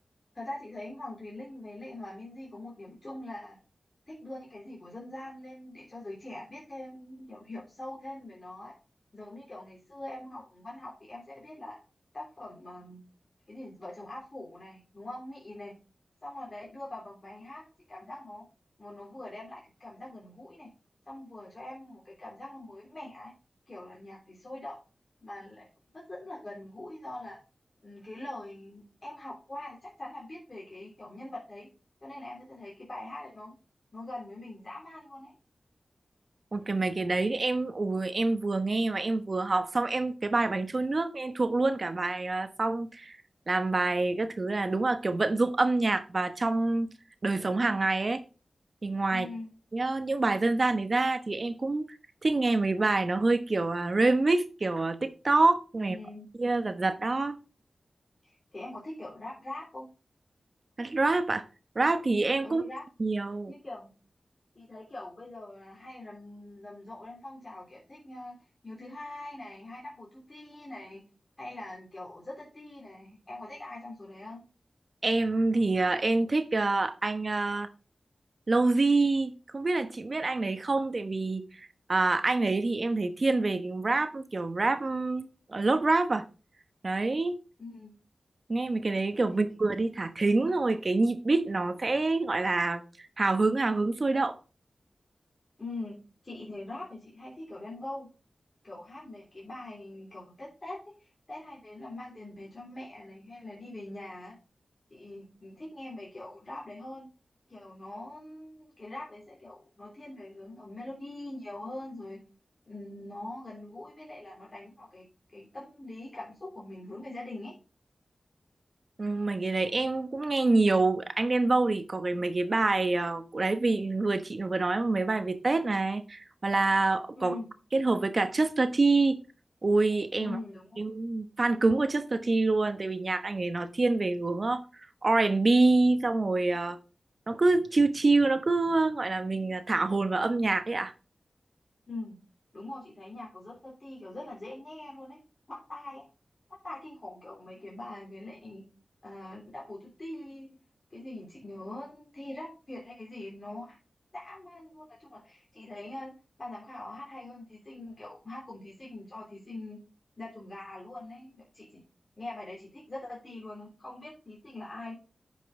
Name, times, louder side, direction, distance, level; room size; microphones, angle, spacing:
voice 1, 0.3-3.6 4.1-8.7 9.1-11.8 12.1-13.0 13.5-15.7 16.2-17.6 17.9-18.4 18.8-20.7 21.1-23.3 23.7-24.8 25.2-25.7 25.9-27.4 27.8-31.7 32.0-33.6 33.9-35.3 49.1-49.5 55.8-56.3 58.2-59.9 62.4-62.9 63.5-63.9 64.5-68.4 68.6-71.0 71.4-74.4 87.6-87.9 89.3-89.5 95.6-98.1 98.6-104.4 104.9-107.1 107.5-112.2 112.7-117.5 127.2-127.5 130.2-130.8 141.9-142.2 142.5-145.2 145.5-146.1 146.6-148.6 149.0-150.5 150.9-153.8 154.1-156.1 156.4-159.8 160.2-161.8 162.2-164.9, left 1 dB, 45° left, 3.2 m, -43 dB
voice 2, 36.5-43.2 43.5-46.9 47.2-48.2 48.8-49.3 49.7-52.0 52.2-56.0 56.4-57.3 60.8-61.4 61.7-62.7 63.0-63.5 75.0-77.7 78.5-86.2 86.8-87.4 88.5-92.8 93.2-94.3 119.0-127.3 127.7-129.2 129.6-130.4 130.8-134.6 135.0-136.8 137.3-140.9, right 3 dB, 55° right, 1.0 m, -26 dB
9.5 x 5.4 x 3.7 m
cardioid pair, 40°, 0 cm